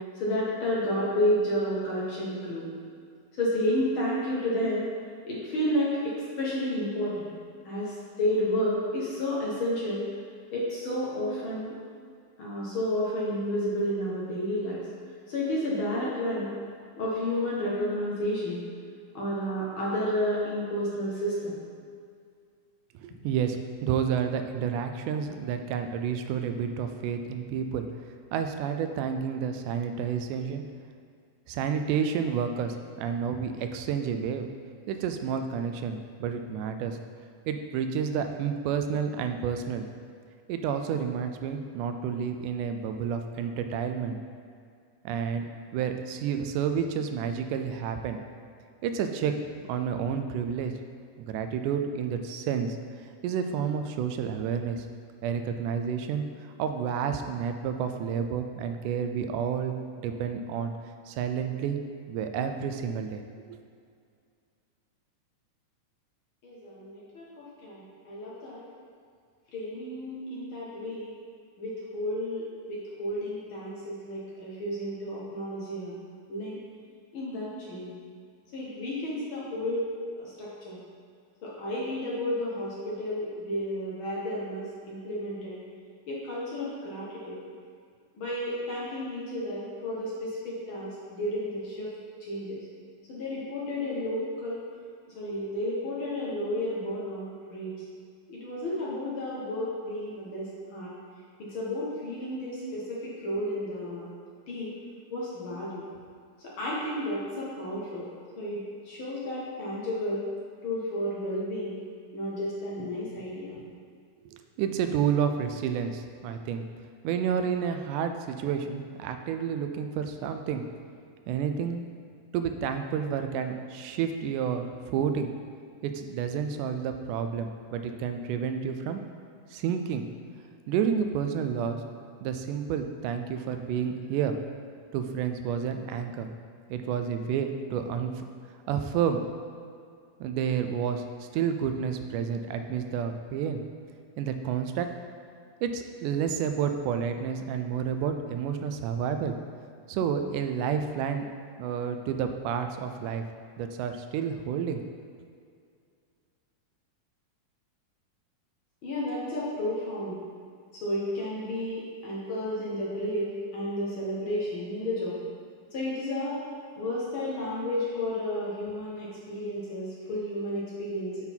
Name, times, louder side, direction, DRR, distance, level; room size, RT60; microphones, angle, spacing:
voice 1, 0.2-2.7 3.4-4.9 5.2-7.2 7.6-10.0 10.5-11.8 12.4-14.8 15.3-16.5 17.0-18.6 19.1-21.6 66.4-68.6 69.5-71.1 71.6-75.9 76.3-76.6 77.1-78.0 78.5-79.8 80.2-80.8 81.4-85.6 86.1-87.4 88.2-91.9 92.2-92.6 93.1-94.6 95.1-97.7 98.3-100.9 101.4-104.1 104.5-104.7 105.1-105.8 106.4-108.1 108.4-108.6 108.9-110.3 110.6-111.8 112.1-113.5 158.8-160.2 160.8-165.2 165.7-166.4 166.8-171.2, left 1 dB, 60° left, -6 dB, 1.4 m, -31 dB
voice 2, 23.0-27.8 28.3-30.6 31.5-34.5 34.9-37.0 37.5-39.9 40.5-44.2 45.1-45.5 45.7-48.2 48.8-49.3 49.7-50.7 51.2-52.8 53.2-54.9 55.2-56.3 56.6-60.7 61.1-61.8 62.1-63.6 114.3-116.6 117.0-120.6 121.3-121.8 122.3-125.3 125.8-129.0 129.5-130.0 130.7-131.8 132.2-134.4 134.9-136.3 136.7-138.2 138.7-139.2 140.2-141.0 141.3-143.6 144.2-144.9 145.6-149.4 149.9-151.2 151.6-153.2 153.6-154.8, right 7 dB, 80° right, 7 dB, 2.0 m, -30 dB
9.5 x 4.0 x 4.4 m, 2.2 s
omnidirectional pair, 3.7 m